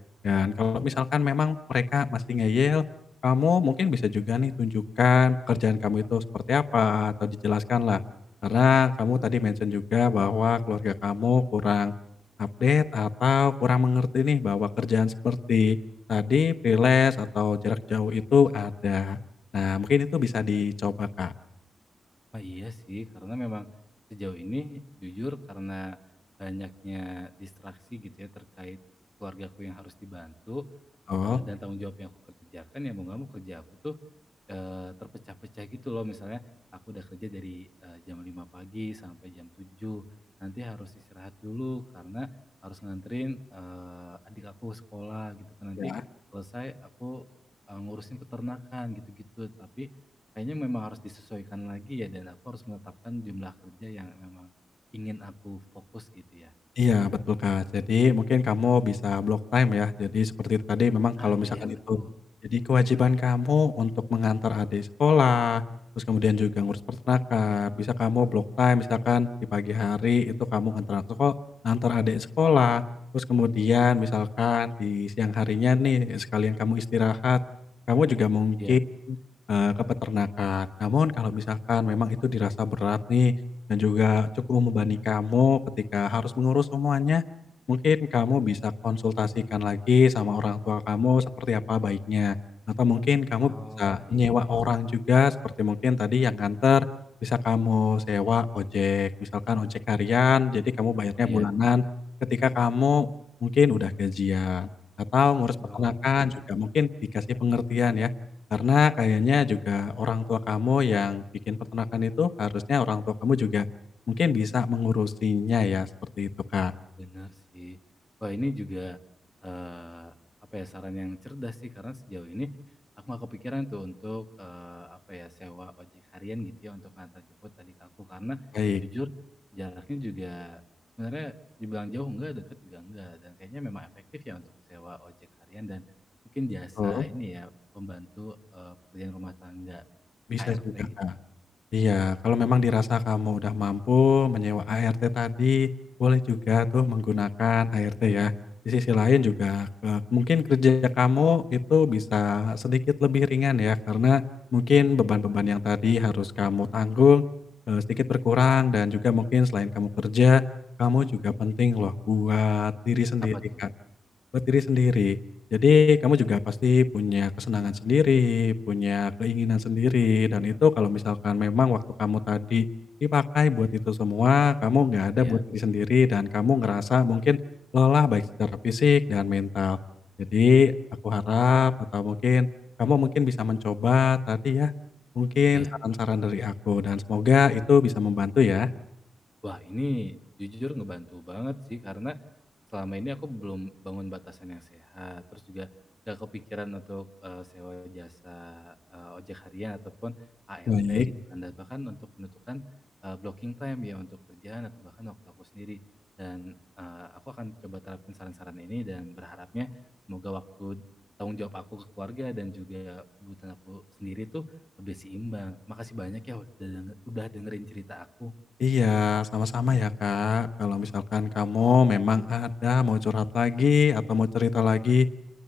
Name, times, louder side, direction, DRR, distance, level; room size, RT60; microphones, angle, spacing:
voice 1, 0.2-2.8 3.2-8.0 8.4-11.9 12.4-15.8 16.1-19.2 19.5-21.3 31.1-31.4 45.8-46.0 56.8-62.0 62.4-65.6 66.0-71.4 71.6-72.9 73.1-77.4 77.9-78.8 79.5-83.4 83.7-85.6 85.9-87.2 87.7-92.4 92.8-93.5 93.8-96.9 97.2-101.8 102.2-103.1 103.4-104.7 105.1-108.1 108.5-113.7 114.1-115.9 116.2-116.7 128.5-128.8 136.8-137.1 140.3-141.1 141.7-145.7 146.0-148.3 148.6-154.2 154.5-157.2 157.7-160.4 160.8-163.7 164.3-165.2 165.5-172.7 173.0-177.4 177.7-179.8 180.2-180.7 181.0-182.5 182.8-184.7 185.1-188.7 200.7-201.1 218.6-225.1, left 6 dB, 75° left, 8 dB, 1.0 m, -24 dB
voice 2, 22.3-23.7 24.1-26.0 26.4-28.8 29.2-30.7 31.2-32.1 32.4-34.0 34.5-36.4 36.9-40.1 40.4-42.3 42.6-46.0 46.3-47.2 47.7-49.9 50.3-54.5 54.9-56.5 61.2-62.1 78.6-78.8 93.4-94.2 94.4-94.6 101.2-101.5 105.6-106.4 117.0-117.8 118.2-119.0 119.4-120.1 120.5-122.6 123.0-128.4 128.8-129.1 129.5-130.6 131.0-135.1 135.5-135.8 136.3-139.8 140.4-141.2 163.3-163.6 175.2-175.4 185.5-185.7 189.4-192.2 192.7-195.7 196.1-200.2 200.5-202.7 203.0-205.8 206.2-209.8 210.1-210.8 211.2-218.3, left 1 dB, 5° left, 6 dB, 1.8 m, -38 dB
29.0 x 21.0 x 8.2 m, 0.78 s
wide cardioid pair, 100°, 0 cm